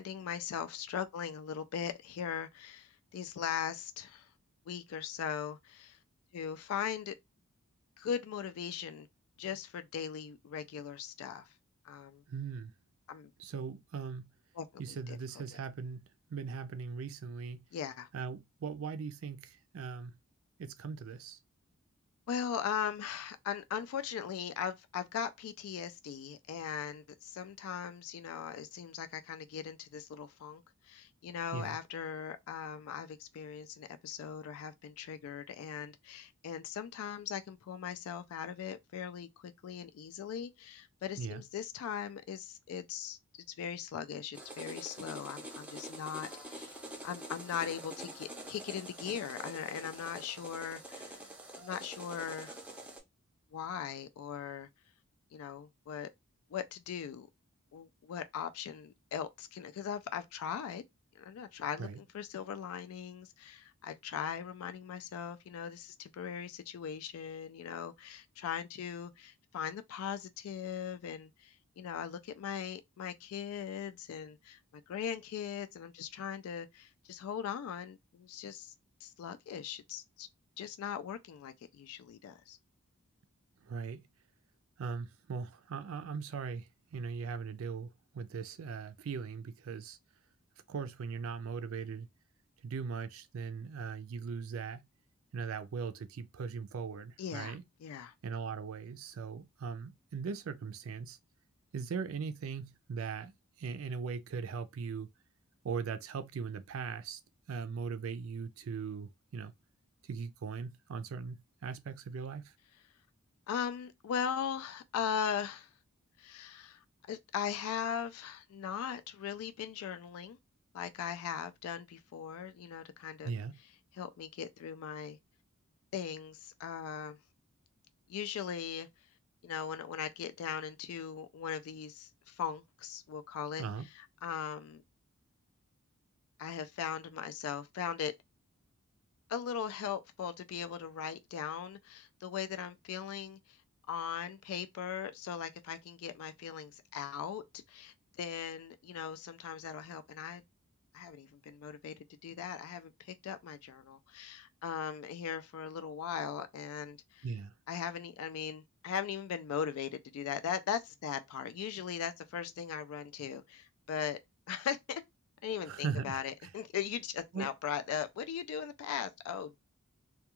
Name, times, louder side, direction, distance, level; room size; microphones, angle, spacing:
voice 1, 0.0-4.3 4.7-6.0 6.3-7.2 8.0-9.1 9.4-11.5 11.8-12.2 13.1-13.3 14.5-14.7 15.1-15.2 17.7-18.1 22.3-43.2 43.6-51.2 51.6-52.6 53.5-54.7 55.3-56.1 56.5-57.3 57.7-60.8 61.2-78.7 79.0-80.3 80.6-82.6 97.2-98.1 113.5-115.7 116.2-116.8 117.1-120.4 120.7-123.3 123.9-125.2 125.9-127.2 128.1-128.9 129.4-134.8 136.4-138.1 139.3-143.6 143.9-147.4 147.7-150.4 150.9-157.3 157.7-164.2 164.5-165.0 165.4-169.6, left 8 dB, 75° left, 0.3 m, -39 dB
voice 2, 12.3-12.7 13.4-14.3 14.8-17.6 18.1-20.1 20.6-21.4 31.5-31.8 41.2-41.4 61.8-62.0 83.6-84.0 84.8-86.7 86.9-90.0 90.7-92.1 92.6-94.8 95.3-97.6 98.2-101.2 101.7-103.3 103.6-105.1 105.6-107.2 107.5-109.5 110.1-112.4 123.2-123.6 133.6-133.9 157.2-157.5 165.7-166.2 167.3-167.5, right 5 dB, 65° right, 0.4 m, -39 dB
sound 1, 44.3-53.0, right 1 dB, 5° right, 0.5 m, -46 dB
2.3 x 2.2 x 2.9 m
head